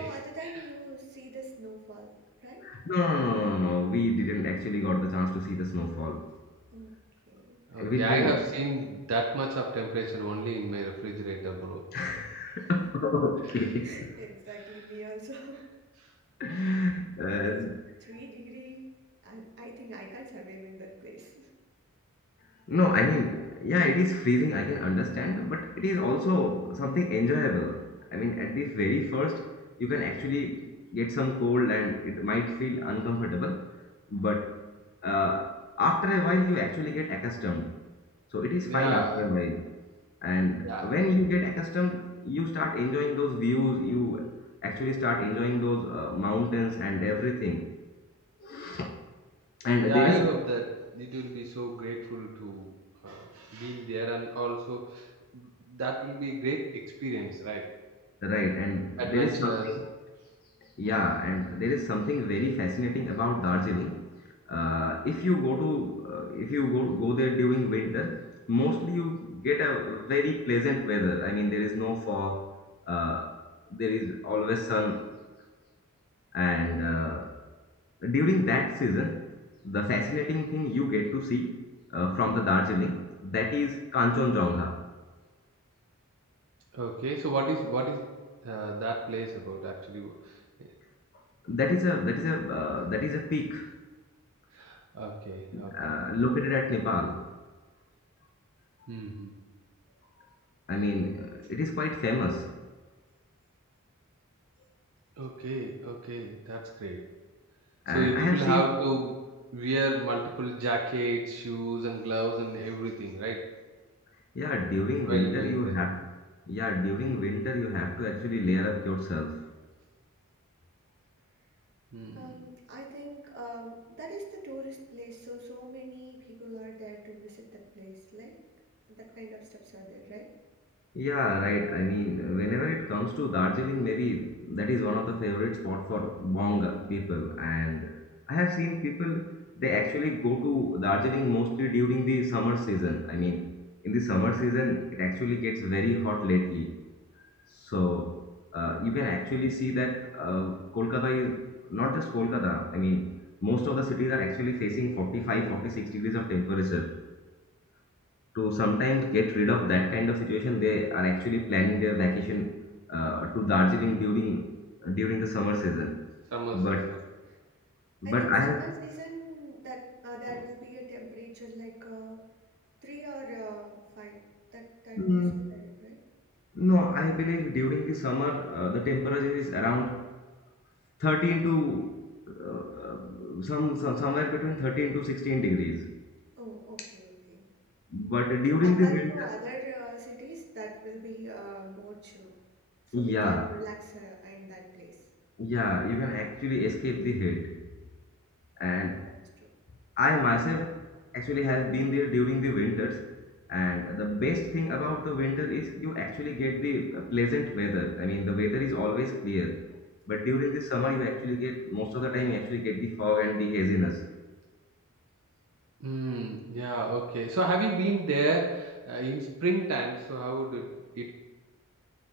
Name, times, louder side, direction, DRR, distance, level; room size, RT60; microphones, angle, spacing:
voice 1, 0.0-2.1 2.4-2.6 6.7-7.0 7.3-7.6 12.6-12.9 13.8-15.7 16.7-16.8 17.3-17.6 18.0-18.9 19.2-21.5 122.1-128.4 128.9-130.3 166.7-166.9 167.3-167.4 168.0-172.2 172.8-174.2 174.5-176.0 186.4-187.5 188.5-192.3 193.0-195.0 198.8-199.5 216.4-216.7, right 1 dB, 50° right, 0 dB, 1.1 m, -43 dB
voice 2, 2.6-6.3 7.8-8.4 11.9-14.1 16.4-17.8 22.7-29.5 29.8-33.7 34.1-34.6 35.0-37.7 38.3-39.7 40.2-44.3 44.6-47.7 48.4-49.0 49.6-50.2 58.2-59.9 60.8-64.1 64.5-72.5 72.9-73.3 73.7-75.0 76.3-77.3 78.0-79.3 79.6-84.8 91.4-93.7 95.5-97.3 100.7-102.6 107.9-108.6 114.4-116.0 116.5-119.4 130.9-138.0 138.3-139.3 139.6-143.5 143.8-146.7 147.5-148.2 148.5-156.9 158.3-162.6 162.9-164.5 164.8-166.0 166.5-166.8 168.0-168.6 175.0-175.3 176.5-180.1 181.0-182.0 182.3-185.9 187.9-189.1 192.9-193.4 195.4-197.6 198.6-199.1 200.0-200.8 201.1-203.1 203.5-209.6 210.1-214.0, left 2 dB, 45° left, 3 dB, 0.4 m, -28 dB
voice 3, 7.7-11.8 14.7-14.8 16.5-16.9 38.6-39.2 40.6-40.9 49.8-52.7 53.0-55.1 55.3-57.7 59.0-59.7 60.8-60.9 86.7-88.1 88.4-90.7 94.5-96.0 98.9-99.3 105.2-107.0 107.9-109.2 109.5-113.4 115.1-115.8 121.9-122.4 166.3-167.0 215.8-221.1, right 2 dB, 70° right, 1 dB, 0.6 m, -31 dB
8.7 x 3.8 x 3.7 m, 1.3 s
head